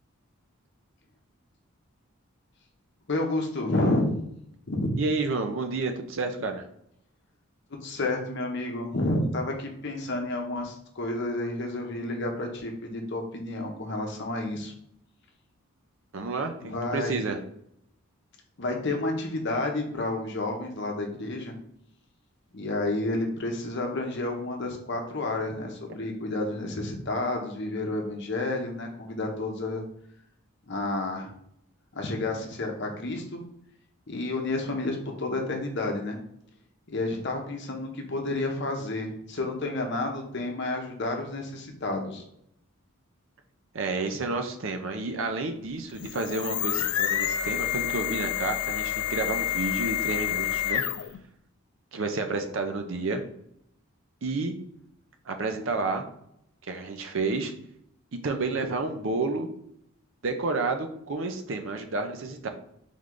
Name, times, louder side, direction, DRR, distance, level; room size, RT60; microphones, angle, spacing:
voice 1, 3.1-4.1 4.7-5.0 7.7-14.7 16.6-17.1 18.6-21.5 22.5-29.8 30.7-31.3 31.9-33.4 34.1-36.2 36.9-42.2, left 2 dB, 55° left, 2 dB, 0.8 m, -30 dB
voice 2, 5.0-6.6 16.1-17.4 43.7-50.8 51.9-53.3 54.2-54.5 55.3-56.0 56.6-57.5 58.1-59.5 60.2-62.5, right 3 dB, 65° right, 6 dB, 0.6 m, -30 dB
Electric skateboard, 45.9-51.2, left 12 dB, 80° left, 0.3 m, -28 dB
3.6 x 3.2 x 3.7 m, 0.72 s
head